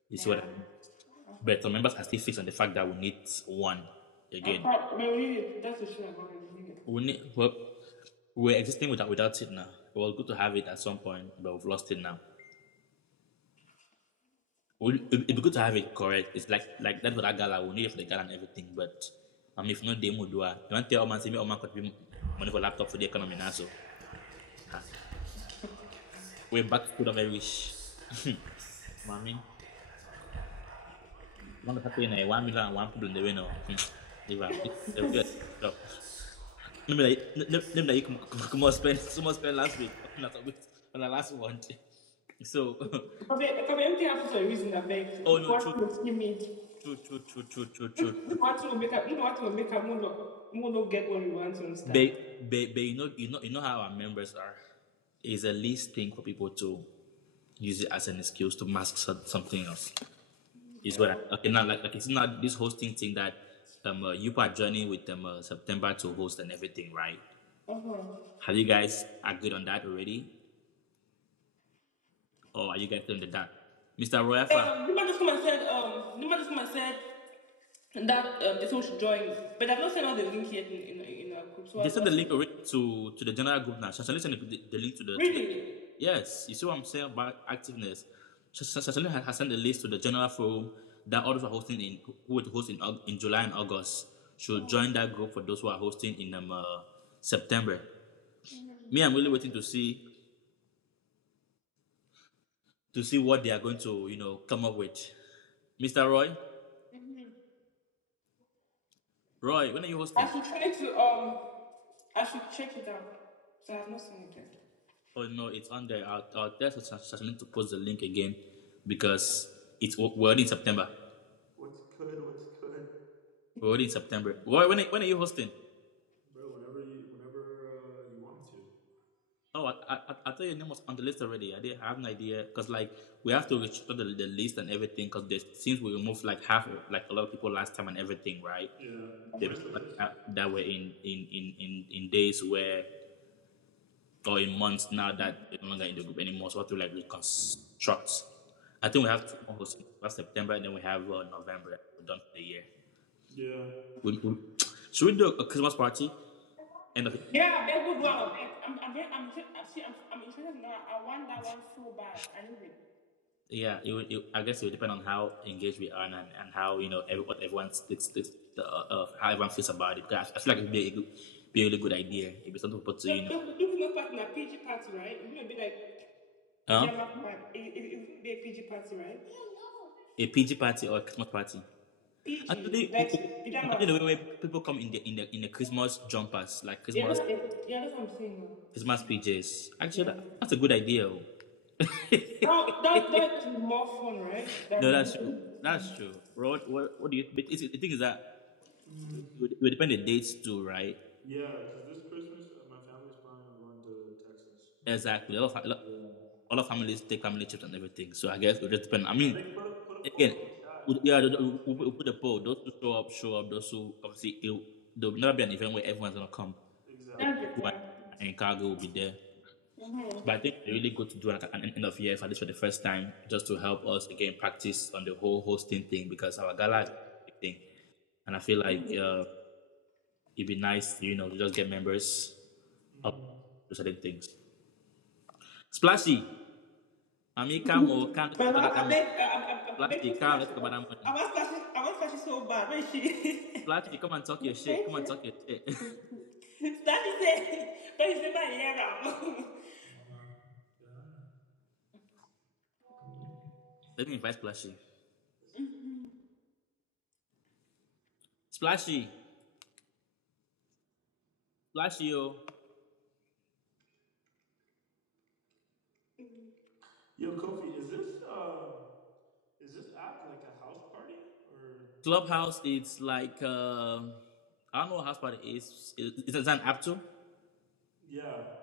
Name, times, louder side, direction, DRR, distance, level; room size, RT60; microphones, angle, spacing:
voice 1, 0.1-0.7 1.4-3.9 4.3-4.7 6.9-7.5 8.4-12.6 14.8-19.1 19.6-21.9 22.4-23.7 24.7-24.8 26.5-27.7 28.1-28.4 29.0-29.4 31.6-33.9 34.3-34.6 35.0-35.2 35.6-39.9 40.2-40.5 40.9-41.6 42.4-43.0 45.3-45.5 46.8-48.1 51.8-52.1 52.4-54.6 55.2-56.8 57.6-60.1 60.8-63.3 63.8-67.2 68.4-70.3 72.5-73.5 74.0-74.7 81.8-85.2 86.0-88.3 88.5-90.7 91.1-92.0 92.3-94.0 94.4-96.8 97.2-97.8 98.4-98.6 98.9-100.0 102.9-105.1 105.8-106.4 109.4-110.1 115.2-118.3 118.9-119.5 119.8-120.9 123.6-125.5 129.5-132.9 133.2-138.7 139.4-139.5 140.0-142.8 144.2-145.3 145.6-148.2 148.8-149.7 150.0-152.6 154.0-156.1 157.0-157.1 161.4-161.5 162.1-162.3 163.5-168.3 168.6-173.3 176.7-176.9 180.2-181.6 182.7-182.9 183.8-187.1 188.7-190.2 190.4-191.2 191.8-192.5 192.9-193.0 194.4-195.3 195.6-198.2 199.1-200.9 204.9-205.8 206.5-209.3 210.2-210.3 210.9-212.5 212.8-214.6 215.0-216.5 218.2-219.1 220.2-226.9 227.4-227.6 228.3-229.2 230.4-232.3 233.0-233.1 233.7-234.2 235.4-236.2 237.4-238.3 238.6-238.9 239.8-240.8 243.7-245.9 254.0-254.7 258.6-259.1 261.7-262.3 272.0-274.1 274.7-277.0, left 9 dB, 65° left, 18 dB, 0.8 m, -31 dB
voice 2, 1.2-1.5 4.4-6.8 14.9-15.1 25.4-25.7 26.1-26.3 34.5-35.2 39.6-39.8 42.8-42.9 43.2-46.5 47.3-47.7 48.0-50.2 50.5-52.0 60.6-61.1 67.7-68.1 74.5-77.0 77.9-81.5 81.7-82.1 85.2-85.6 94.5-94.8 98.5-98.9 106.9-107.3 110.2-111.4 112.1-113.1 113.7-114.5 123.6-123.7 139.3-139.4 145.2-145.4 156.6-156.8 157.3-162.7 173.1-175.7 176.7-179.9 182.3-183.1 183.5-183.8 186.9-187.4 187.7-188.6 189.9-190.1 192.4-195.9 217.2-217.8 219.8-220.3 228.7-229.0 237.6-237.9 238.4-240.7 241.0-243.7 244.4-245.1 245.8-246.2 246.6-249.9 255.5-256.1 266.2-266.5, left 2 dB, 25° left, 4 dB, 3.9 m, -33 dB
sound 1, 22.1-40.3, right 3 dB, 50° right, 6.9 m, -47 dB
voice 3, 121.6-122.9 126.2-128.6 138.7-139.9 147.4-147.7 149.7-149.8 151.5-151.6 151.9-152.0 153.3-153.7 157.0-157.3 158.0-158.2 180.0-180.1 198.8-199.3 201.2-204.7 205.8-206.2 209.2-210.3 210.6-210.9 211.2-211.4 211.8-212.5 216.9-217.5 226.7-226.9 232.9-233.3 249.8-250.3 250.8-251.3 252.8-254.0 255.4-255.6 266.8-268.8 269.6-271.9 278.0-278.4, right 4 dB, 70° right, 1 dB, 6.2 m, -45 dB
27.5 x 26.5 x 7.6 m, 1.5 s
cardioid pair, 80°, 29 cm